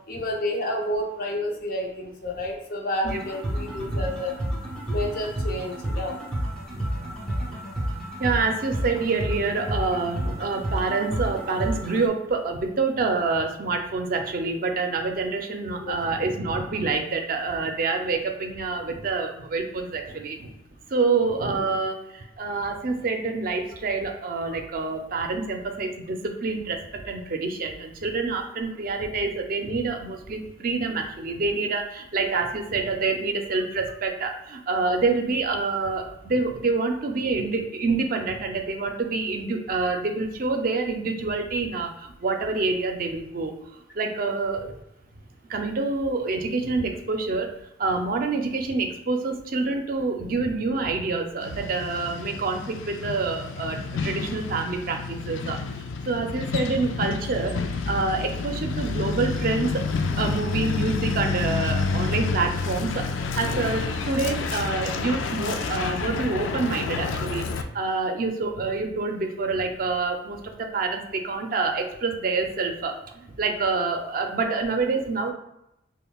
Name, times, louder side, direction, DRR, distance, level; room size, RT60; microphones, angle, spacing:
voice 1, 0.1-4.4 4.8-6.2 15.8-16.0, left 1 dB, 50° left, 1 dB, 0.6 m, -30 dB
sound 1, 3.0-12.1, equal, 5° left, 0.6 m, -31 dB
voice 2, 6.7-7.1 7.5-7.6 7.9-20.5 20.9-43.5 43.9-44.8 45.5-47.5 47.8-55.6 56.1-57.6 57.9-59.9 60.2-63.0 63.4-75.3, right 3 dB, 50° right, 4 dB, 0.5 m, -27 dB
Truck, 51.4-67.6, left 4 dB, 90° left, 0.3 m, -29 dB
5.4 x 2.1 x 2.3 m, 0.84 s
head